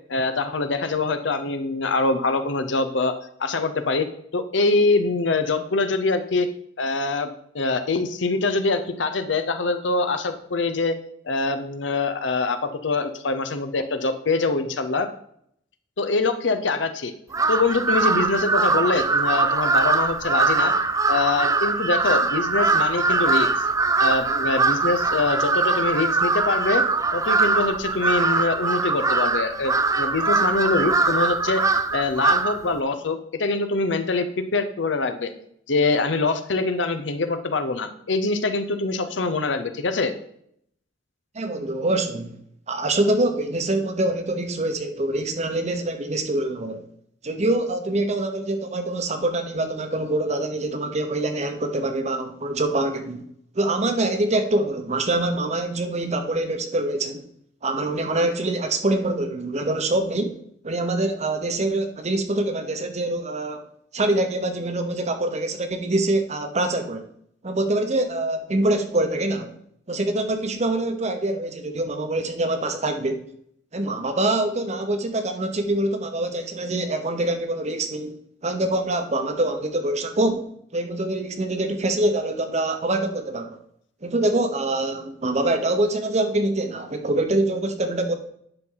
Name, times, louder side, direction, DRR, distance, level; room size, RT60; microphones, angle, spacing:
voice 1, 0.1-3.1 3.4-4.1 4.3-6.5 6.8-7.3 7.5-11.0 11.2-15.1 16.0-17.1 17.5-20.7 21.1-23.5 24.0-26.8 27.1-35.3 35.7-40.1, left 3 dB, 80° left, 9 dB, 0.8 m, -24 dB
Crow, 17.3-32.7, right 3 dB, 20° right, 0.4 m, -22 dB
voice 2, 41.3-42.4 42.7-46.8 47.2-53.2 53.5-57.2 57.6-60.4 60.6-63.6 63.9-67.1 67.4-69.6 69.9-73.2 73.7-78.1 78.4-80.4 80.7-83.6 84.0-88.2, right 2 dB, 35° right, 7 dB, 0.9 m, -25 dB
10.0 x 5.8 x 3.9 m, 0.70 s
head